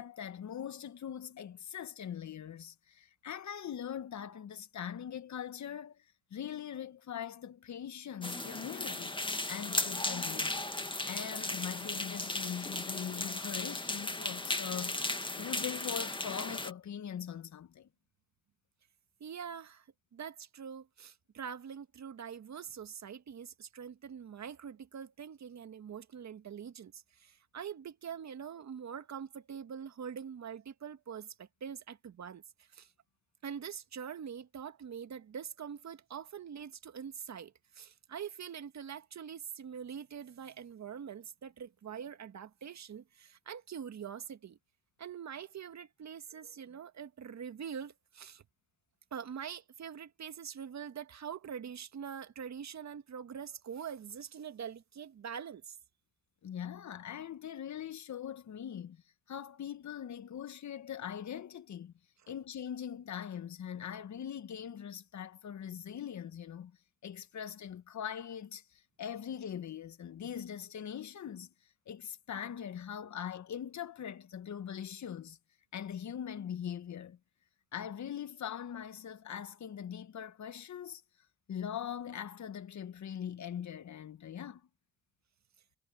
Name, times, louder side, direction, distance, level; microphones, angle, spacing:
voice 1, 0.0-6.0 6.3-9.2 9.5-10.6 11.0-17.9 56.4-59.0 59.3-61.9 62.3-66.8 67.0-71.5 71.9-75.4 75.7-77.2 77.7-81.0 81.5-84.6, left 9 dB, 65° left, 1.9 m, -41 dB
sound 1, 8.2-16.7, left 2 dB, 15° left, 2.1 m, -36 dB
voice 2, 19.2-19.8 20.1-32.4 32.7-32.9 33.4-44.6 45.0-48.4 49.1-55.8, right 7 dB, 60° right, 2.0 m, -44 dB
hypercardioid pair, 45°, 31 cm